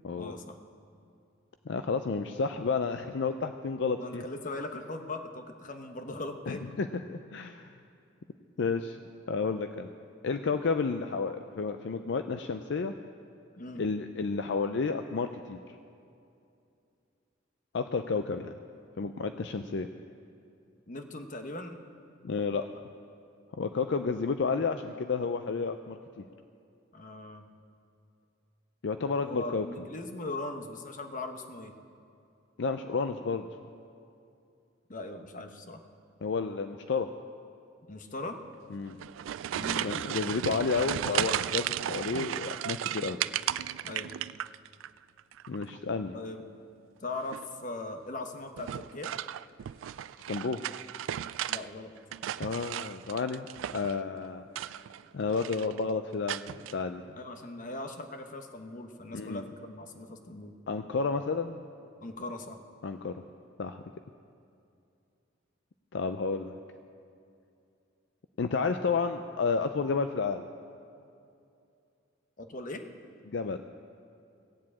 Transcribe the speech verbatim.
اه اوه. صح. آه خلاص، ما مش صح بقى، انا احنا قلت حاجتين غلط انا فيها. كان لسه باقي لك الحوت بقى، كنت ممكن تخمن برضه غلط تاني. ماشي، اقول لك انا. ايه الكوكب اللي حو... في في مجموعتنا الشمسية، امم اللي, اللي حواليه اقمار كتير؟ اكتر كوكب يعني في مجموعتنا الشمسية. نبتون تقريبا. آه لا، هو كوكب جاذبيته عالية عشان كده هو حواليه اقمار كتير. آه. يعتبر اكبر هو كوكب. بالانجليزي اسمه يورانوس، بس انا مش عارف بالعربي اسمه ايه. لا مش اورانوس برضه. لا يبقى مش عارف الصراحه. هو المشتري. مشتري. امم عشان جاذبيته عالية قوي فهو جاذب حواليه اقمار كتير قوي. ايوه. مش اسألني. طيب، تعرف آه، ايه العاصمه بتاعت تركيا؟ اسطنبول. لا غلط. اه ثواني. آه. انا برضه بغلط في البتاع دي. ايوه عشان هي اشهر حاجه فيها اسطنبول، فالناس كلها امم فاكره ان عاصمتها اسطنبول. أنقرة مثلا. انقره صح. أنقرة. صح كده. طب هقول لك. انت عارف طبعا آه، اطول جبل في العالم. اطول ايه؟ جبل.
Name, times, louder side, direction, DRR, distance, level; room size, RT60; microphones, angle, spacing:
voice 1, 0.1-0.6 4.0-6.7 13.6-13.8 18.4-18.5 20.9-21.8 26.9-27.5 29.2-31.7 34.9-35.8 37.9-38.4 39.5-39.9 43.8-44.1 46.1-46.4 47.0-49.1 51.5-51.9 57.1-60.5 62.0-62.6 72.4-72.8, left 2 dB, 45° left, 6 dB, 1.0 m, -40 dB
voice 2, 1.7-4.2 6.5-7.7 8.6-9.0 9.3-9.9 10.2-12.9 13.8-15.6 17.7-18.5 19.0-19.9 22.2-22.7 23.6-26.2 28.8-29.7 32.6-33.5 36.2-37.1 38.7-39.0 39.8-43.2 45.5-46.1 50.3-50.6 52.4-53.5 53.7-54.4 55.1-57.0 59.1-59.4 60.7-61.6 62.8-63.1 63.6-63.8 65.9-66.5 68.4-70.4 73.3-73.6, left 4 dB, 65° left, 8 dB, 0.5 m, -31 dB
sound 1, 38.9-44.9 45.2-45.8 47.2-47.6 48.6-51.6 52.0-54.0 54.5-55.1 55.3-55.8 56.3-56.7, right 11 dB, 90° right, 0.3 m, -35 dB
16.5 x 7.6 x 8.4 m, 2.6 s
head